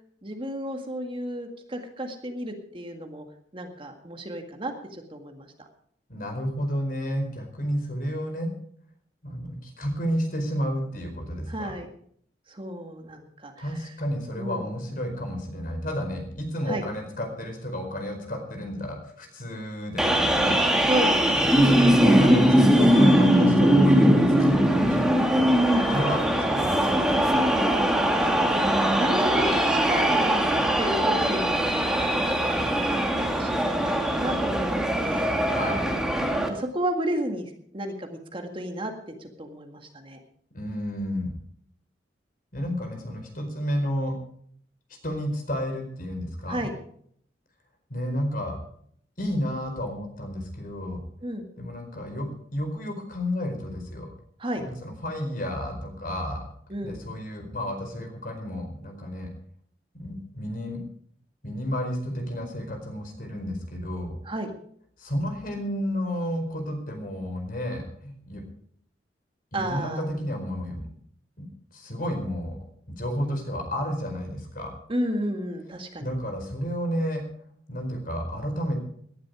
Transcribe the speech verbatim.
自分をそういう企画化してみるっていうのも、なんか面白いかなってちょっと思いました。なるほどね。逆にそれをね、あの、企画にしてしまうっていうことですか。はい。そう、なんか、確かにそれは面うん。白いかもしれない。ただね、いつもおはい。金使ってる人がお金を使ってるんじゃ普通ですよね。そうですね。そこはブレずに何か見つかるといいなってちょっと思いましたね。うーん。いや、なんかね、その一つ目の人に伝えるっていうんですか。はい。ね、なんかいいなとは思ったんですけど、うん。でもなんかよよくよく考えるとですよ、なんかはい。そのファイヤーとかでうん。そういう、まあ私他にもなんかね、ミニミニマリスト的な生活もしてるんですけど、はい。その辺のことってもうね、よ世の中的ああ。にはもう、すごいもう情報としてはあるじゃないですか。うんうんうん、確かに。だからそれをね、なんていうか改め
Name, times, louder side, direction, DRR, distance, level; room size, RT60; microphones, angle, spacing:
voice 1, 0.2-3.2 3.5-5.7 11.5-11.9 12.5-13.6 14.4-14.7 16.7-16.8 20.9-21.6 25.7-26.2 27.9-28.6 29.0-35.3 36.4-38.9 39.2-40.2 46.5-46.7 51.2-51.5 54.4-54.6 56.7-57.0 64.2-64.5 69.5-70.1 74.9-76.1, right 1 dB, 30° right, 4 dB, 1.9 m, -32 dB
voice 2, 6.1-8.5 9.2-11.7 13.6-20.6 21.6-25.6 25.9-27.5 35.5-35.9 40.5-41.3 42.5-44.2 45.0-46.7 47.9-48.6 49.2-51.0 51.6-54.1 54.6-56.4 56.8-59.3 59.9-60.8 61.4-64.2 65.0-68.4 69.5-70.9 71.4-71.5 71.7-72.6 72.9-74.7 76.0-77.2 77.7-78.8, equal, 55° left, 4 dB, 4.6 m, -31 dB
sound 1, 20.0-36.5, equal, 5° right, 1.7 m, -21 dB
17.5 x 12.0 x 4.9 m, 0.64 s
head